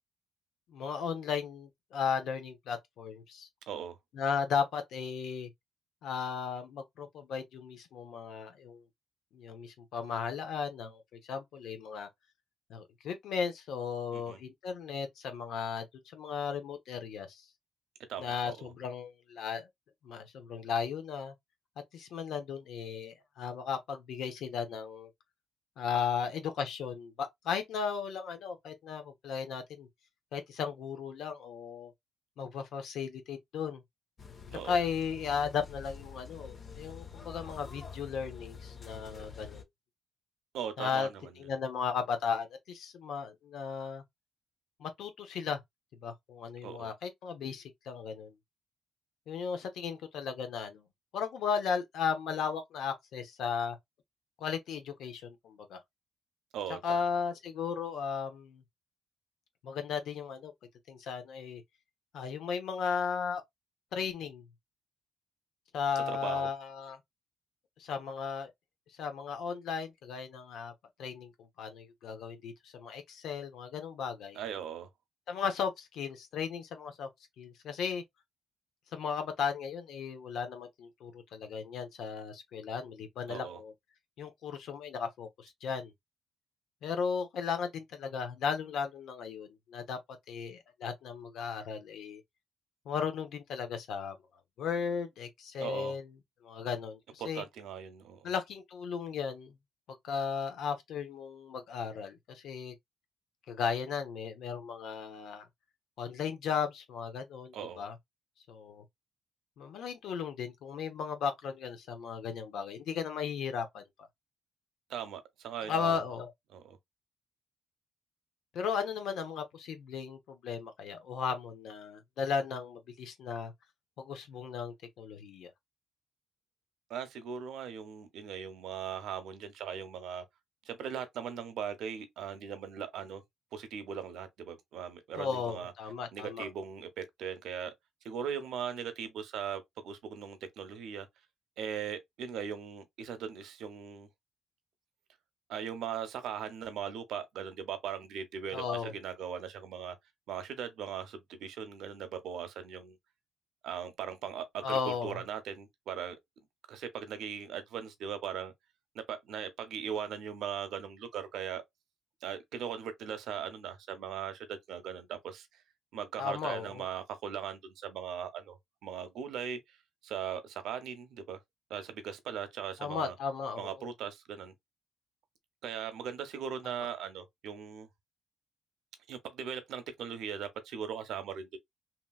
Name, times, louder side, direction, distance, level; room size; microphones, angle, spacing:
voice 1, 0.7-3.5 4.1-5.5 6.0-8.8 9.3-12.1 12.7-15.8 16.1-17.5 18.2-19.7 20.0-21.3 21.9-25.1 25.8-29.9 30.3-31.9 32.4-33.8 34.6-39.6 40.8-41.1 41.4-44.0 44.8-45.6 46.0-48.3 49.3-50.9 51.1-53.8 54.4-55.8 56.8-58.6 59.6-60.5 60.9-61.6 62.1-63.4 63.9-64.4 65.7-67.0 67.8-68.5 69.0-70.7 71.0-71.3 71.6-74.4 75.3-77.1 77.4-78.0 78.9-83.7 84.2-85.9 86.8-90.0 90.3-92.2 92.9-94.1 94.6-96.1 96.4-97.4 98.2-99.5 100.0-102.7 103.5-105.5 106.0-108.0 108.5-108.8 109.6-113.8 115.7-116.3 118.5-123.5 124.0-125.5 135.1-136.5 148.5-148.9 154.6-155.2 166.2-166.9 172.8-173.9, left 6 dB, 75° left, 0.9 m, -35 dB
voice 2, 3.7-4.0 14.1-14.4 18.1-18.7 34.5-34.8 40.5-41.2 46.6-46.9 56.5-57.0 65.9-66.5 74.3-74.9 83.3-83.6 95.6-96.0 97.2-98.3 107.5-107.8 114.9-116.0 116.5-116.8 126.9-130.2 130.7-133.2 133.5-135.7 136.1-137.7 138.0-141.1 141.6-144.1 145.5-150.0 150.3-153.0 153.6-156.2 156.7-158.5 158.9-161.6 162.2-165.5 165.9-168.6 168.8-169.8 170.0-171.4 171.7-173.1 173.6-174.5 175.6-177.9 179.1-181.6, right 8 dB, 80° right, 0.7 m, -39 dB
sound 1, 34.2-39.6, left 5 dB, 40° left, 0.7 m, -47 dB
3.0 x 2.8 x 2.3 m
cardioid pair, 90°, 0 cm